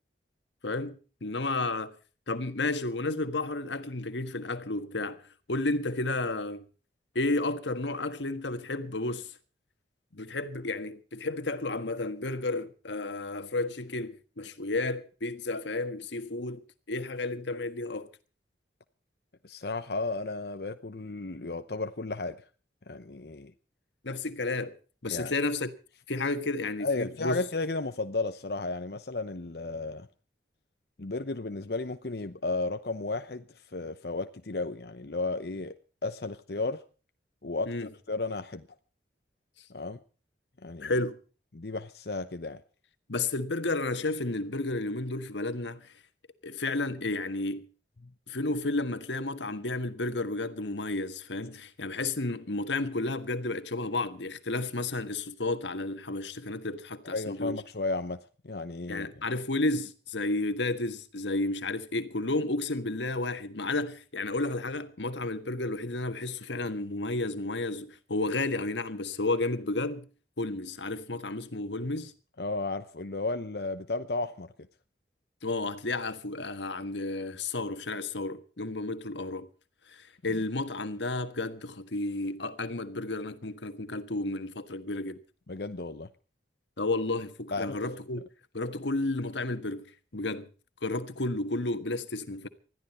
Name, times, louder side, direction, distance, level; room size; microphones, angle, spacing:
voice 1, 0.6-1.9 2.3-5.2 5.5-6.6 7.1-9.3 10.1-16.6 16.9-18.1 24.0-24.7 25.0-25.7 26.1-27.4 37.7-37.9 40.8-41.2 43.1-45.9 46.4-47.6 48.3-57.6 58.9-70.1 70.4-72.1 75.4-79.5 79.9-85.2 86.8-88.2 88.5-89.9 90.1-90.5 90.8-92.5, left 2 dB, 90° left, 1.6 m, -32 dB
voice 2, 19.4-22.4 22.9-23.5 25.1-25.3 26.8-30.1 31.0-35.7 36.0-36.8 37.4-38.7 39.7-40.0 40.6-40.9 41.5-42.6 48.0-48.1 57.1-59.1 72.4-74.5 85.5-86.1 87.5-87.8, left 3 dB, 60° left, 0.9 m, -33 dB
21.0 x 14.0 x 4.4 m
head